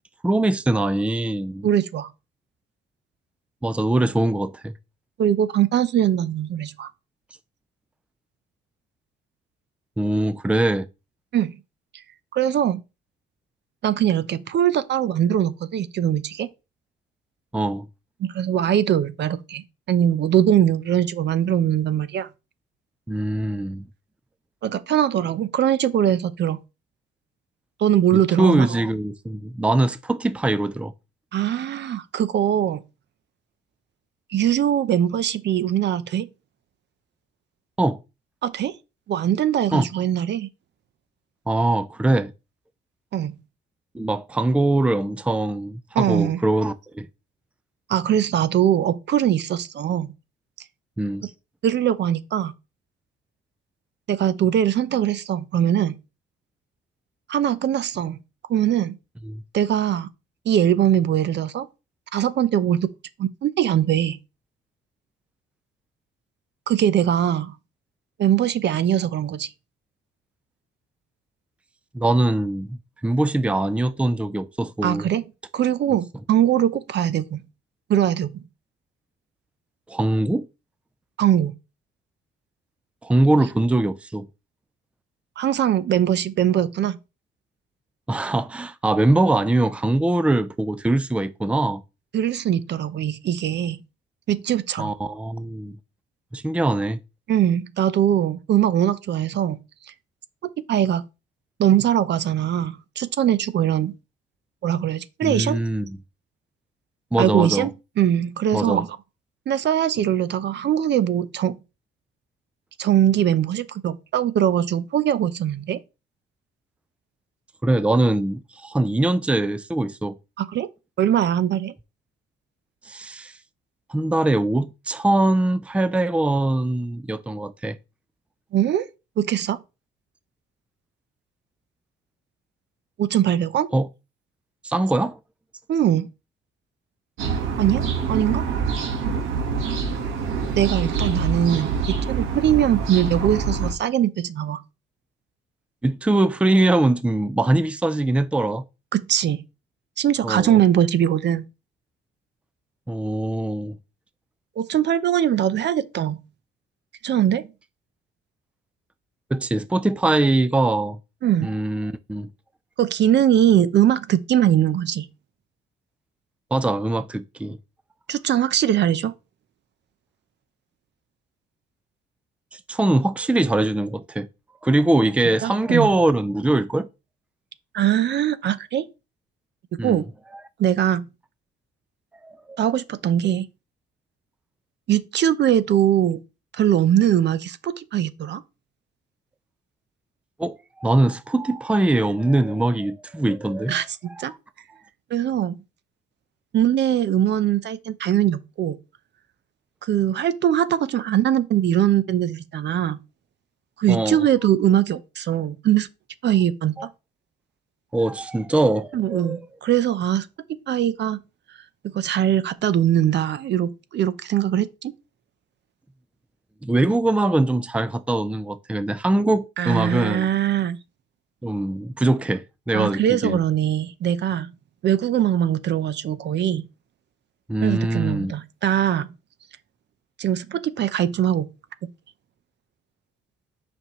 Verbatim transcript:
프로미스 나인. 노래 좋아. 맞아, 노래 좋은 것 같아. 그리고 방탄소년단도 노래 좋아. 오, 그래. 응. 그래서 난 그냥 이렇게 폴더 따로 만들어 놓거든, 유튜브 뮤직에. 어, 그래서 뭐 아이돌, 막 이렇게. 아니면 뭐 노동요, 이런 식으로 만들어 놓는단 말이야. 음. 그러니까 편하더라고. 그런 식으로 해서 들어. 너는 뭘로 들어? 유튜브 뮤직을 쓰는- 나는 스포티파이로 들어. 아, 그거 유료 멤버십이 우리나라 돼? 어, 아, 돼? 뭐 안 된다 어. 해가지고 옛날에. 아, 그래. 응, 막 광고를 엄청 하고 응. 그러는데. 아, 그래서 나도 어플은 있었어. 음, 들으려고 하니까 내가 노래를 선택을 했어. 그러면은 하나 끝났어. 그러면은 음. 내가 이 앨범에 뭐 예를 들어서 다섯 번째 곡을 듣고 싶으면 선택이 안 돼. 그게 내가 멤버십이 아니어서 그런 거지. 나는 멤버십이 아니었던 적이 없어서 아, 그래? 그리고 그랬어. 광고를 꼭 봐야 되고, 들어야 되고, 광고? 광고. 광고를 본 적이 없어. 항상 멤버십 멤버였구나. 아, 멤버가 아니면 광고를 보고 들을 수가 있구나. 들을 순 있더라고, 이, 이게. 유튜브처럼. 아, 신기하네. 응, 나도 음악 워낙 좋아해서 스포티파이가 넘사라고 하잖아. 추천해주고 이런, 뭐라 그래야지? 큐레이션? 음, 맞아, 맞아. 알고리즘? 응, 맞아. 그래서 근데 써야지 이러려다가 한국에 뭐 정, 정기 멤버십 그게 없다고 들어가지고 포기하고 있었는데. 그래, 나는 한 이 년째 쓰고 있어. 아, 그래? 얼마야, 한 달에? 한 달에 오천팔백 원이었던 것 같아. 응? 왜 이렇게 싸? 오천팔백 원? 어? 싼 거야? 응. 아니야? 아닌가? 내가 일단 나는 유튜브 프리미엄 을 내고 있어서 싸게 느껴지나 봐. 유튜브 프리미엄은 좀 많이 비싸지긴 했더라. 그치? 심지어 가족 어, 멤버십이거든. 어, 오천팔백 원이면 나도 해야겠다. 괜찮은데? 그치. 스포티파이가, 응. 음, 음, 그 기능이 음악 듣기만 있는 거지. 맞아. 음악 듣기. 추천 확실히 잘해줘. 추천은 확실히 잘해주는 것 같아. 그리고 이게 진짜? 응. 삼 개월은 무료일걸? 아, 아, 그래? 음, 그리고 내가 더 하고 싶었던 게 유튜브에도 별로 없는 음악이 스포티파이였더라? 어? 나는 스포티파이에 없는 음악이 유튜브에 있던데? 아, 진짜? 그래서 국내 음원 사이트는 당연히 없고 그 활동하다가 좀 안 하는 밴드 이런 밴드들 있잖아. 그 어, 유튜브에도 음악이 없어. 근데 스포티파이에 많다? 어, 진짜? 어, 어. 그래서 아 스포티파이가 이거 잘 갖다 놓는다 이렇게, 이렇게 생각을 했지. 외국 음악은 좀 잘 갖다 놓는 것 같아. 근데 한국 음악은 아, 좀 부족해. 아 내가 그래서 느끼기엔. 그러네. 내가 외국 음악만 들어가지고 거의 그래서 느꼈나 음, 보다. 나 지금 스포티파이 가입 좀 하고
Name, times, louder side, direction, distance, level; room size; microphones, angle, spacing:
voice 1, 0.2-1.7 3.6-4.7 10.0-10.9 17.5-17.9 23.1-23.9 28.4-30.9 37.8-38.0 39.7-39.9 41.5-42.3 43.9-47.1 51.0-51.3 59.3-59.4 71.9-72.8 73.0-75.1 79.9-80.5 83.0-84.3 88.1-91.8 94.8-95.8 96.3-97.0 105.2-106.0 107.1-107.7 108.5-108.8 117.6-120.2 122.9-123.3 123.9-127.8 133.7-133.9 134.6-135.2 145.8-148.6 150.2-150.6 152.9-153.8 159.3-161.0 161.4-162.3 166.5-167.6 172.5-174.3 174.6-176.9 179.8-180.0 182.2-182.6 190.4-193.8 194.3-194.4 203.9-204.2 206.8-206.9 207.9-209.4 216.6-220.3 221.4-223.4 227.5-228.3, right 2 dB, 5° right, 0.5 m, -22 dB
voice 2, 1.6-2.1 5.2-6.9 11.3-11.5 12.3-12.8 13.8-16.5 18.2-22.3 24.6-26.6 27.8-28.7 31.3-32.8 34.3-36.3 38.4-38.8 39.1-40.5 43.1-43.3 45.9-46.4 47.9-50.1 51.6-52.5 54.1-56.0 57.3-58.2 58.5-59.0 59.5-60.1 60.5-61.7 62.1-62.9 63.2-64.2 66.7-67.5 68.2-69.5 74.8-75.3 75.5-77.4 77.9-78.3 81.2-81.5 85.4-87.0 92.1-93.8 94.3-94.9 97.3-99.6 100.7-101.0 101.6-103.9 104.6-105.6 107.2-108.9 109.5-111.6 112.8-115.8 120.4-120.7 121.0-121.7 128.5-128.9 129.2-129.6 133.0-133.7 135.7-136.1 137.6-138.5 140.5-144.6 148.9-149.4 150.0-151.4 154.6-156.2 157.0-157.4 161.2-161.5 162.8-165.1 168.1-169.1 175.4-175.9 177.7-178.9 179.7-180.1 180.6-181.0 182.6-183.5 184.9-186.2 186.5-188.4 193.7-194.3 195.1-195.6 196.5-198.8 199.8-203.0 203.8-205.9 206.2-206.9 208.9-210.3 210.7-211.2 211.9-214.9 219.6-220.8 222.7-224.5 224.8-226.7 227.6-229.1 230.2-231.5 231.8-231.9, right 10 dB, 60° right, 0.7 m, -21 dB
sound 1, 137.2-143.7, right 5 dB, 90° right, 1.5 m, -25 dB
6.8 x 5.4 x 3.0 m
cardioid pair, 90°, 20 cm